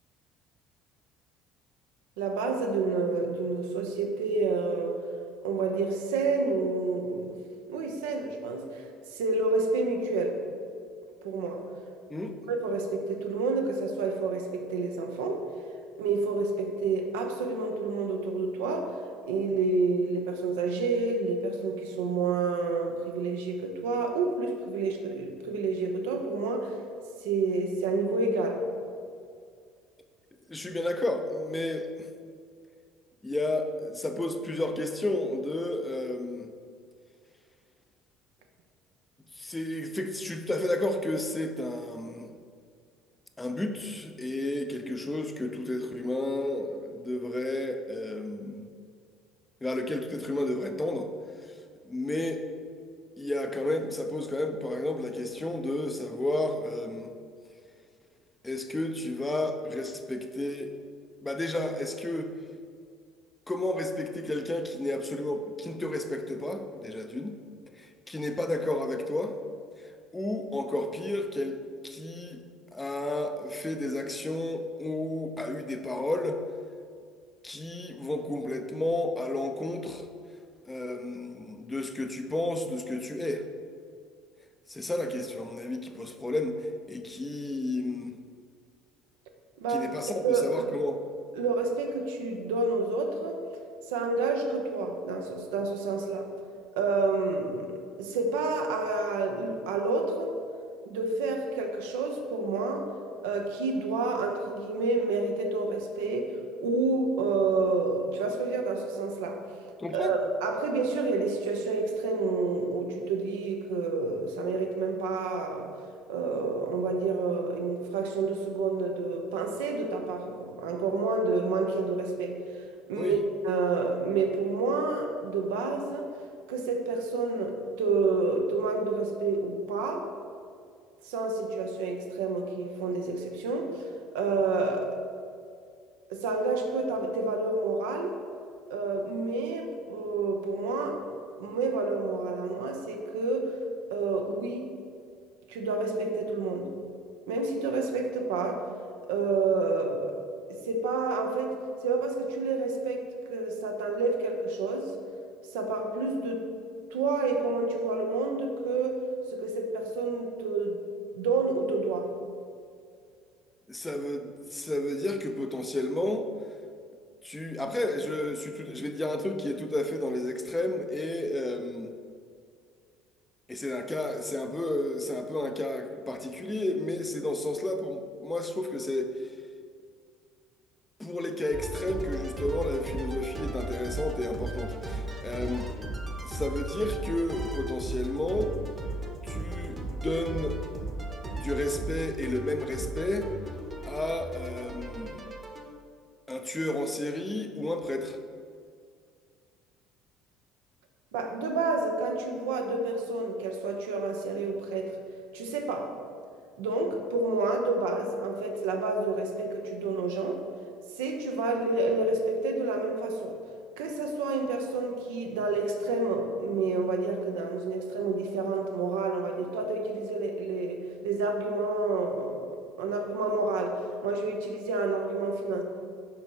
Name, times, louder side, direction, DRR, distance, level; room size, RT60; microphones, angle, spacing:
voice 1, 2.2-5.0 5.4-7.4 7.7-10.4 11.2-11.6 12.5-15.4 16.0-19.0 19.3-26.8 27.2-28.6 89.6-89.9 90.2-90.7 91.4-93.4 93.9-96.3 96.8-97.7 98.0-100.4 100.8-102.9 103.2-106.3 106.6-109.4 109.9-115.7 116.1-123.2 123.4-126.1 126.5-130.1 131.0-133.9 134.1-135.0 136.1-138.2 138.7-141.0 141.4-143.5 143.9-144.7 145.5-146.7 147.3-148.6 149.1-150.2 150.5-151.6 151.8-154.9 155.5-156.5 156.9-159.0 159.3-160.8 161.1-162.1 201.1-204.9 205.3-205.9 206.6-210.4 211.0-213.3 213.8-222.5 222.8-225.6, right 3 dB, 70° right, 4 dB, 0.7 m, -29 dB
voice 2, 30.5-32.1 33.2-36.5 39.4-42.3 43.4-48.7 49.6-51.1 51.8-52.4 53.2-57.1 58.4-60.7 61.2-62.3 63.5-67.4 67.8-69.4 69.8-71.6 71.8-72.4 72.7-76.4 77.4-80.1 80.6-83.4 84.7-86.6 86.9-88.2 89.7-91.0 109.8-110.1 123.0-123.2 163.7-166.3 167.2-171.9 173.5-179.3 181.0-185.7 186.2-188.5 189.2-190.6 191.3-193.3 193.9-195.4 196.3-198.2, left 1 dB, 15° left, 6 dB, 0.6 m, -32 dB
Dance Beat, 181.5-195.7, right 2 dB, 25° right, 1.0 m, -36 dB
5.7 x 5.3 x 4.4 m, 2.2 s
figure-of-eight pair, 60°, 0 cm